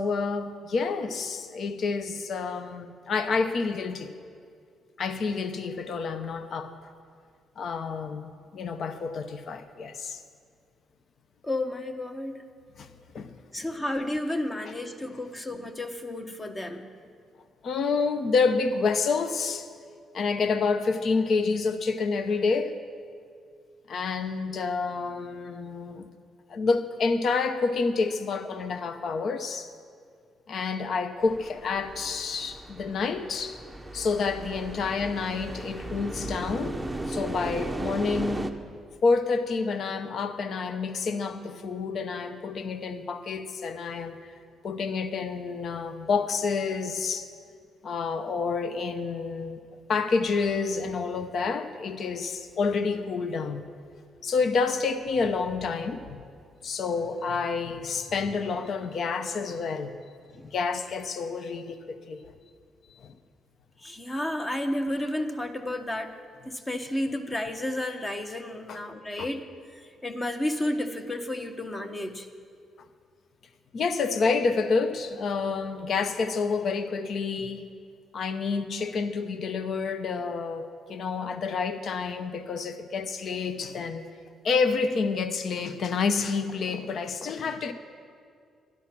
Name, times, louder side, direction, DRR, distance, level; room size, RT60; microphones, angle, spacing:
voice 1, 0.0-4.1 5.0-6.7 7.6-10.2 12.8-12.9 13.1-13.3 13.6-13.7 17.6-19.7 20.1-22.8 23.9-26.1 26.5-29.7 30.5-33.6 33.9-38.5 39.0-44.1 44.6-47.3 47.8-49.6 49.9-53.7 54.2-56.2 56.6-59.9 60.4-62.3 63.0-63.2 68.7-68.8 69.2-69.3 73.7-77.7 78.1-84.0 84.4-87.7, left 4 dB, 60° left, 11 dB, 0.7 m, -28 dB
voice 2, 11.4-12.4 13.5-16.8 60.3-60.5 63.8-66.2 66.4-72.3, left 1 dB, 20° left, 8 dB, 1.0 m, -32 dB
sound 1, 31.2-38.5, right 1 dB, 5° right, 0.7 m, -36 dB
12.5 x 11.0 x 5.9 m, 2.2 s
cardioid pair, 90°, 0 cm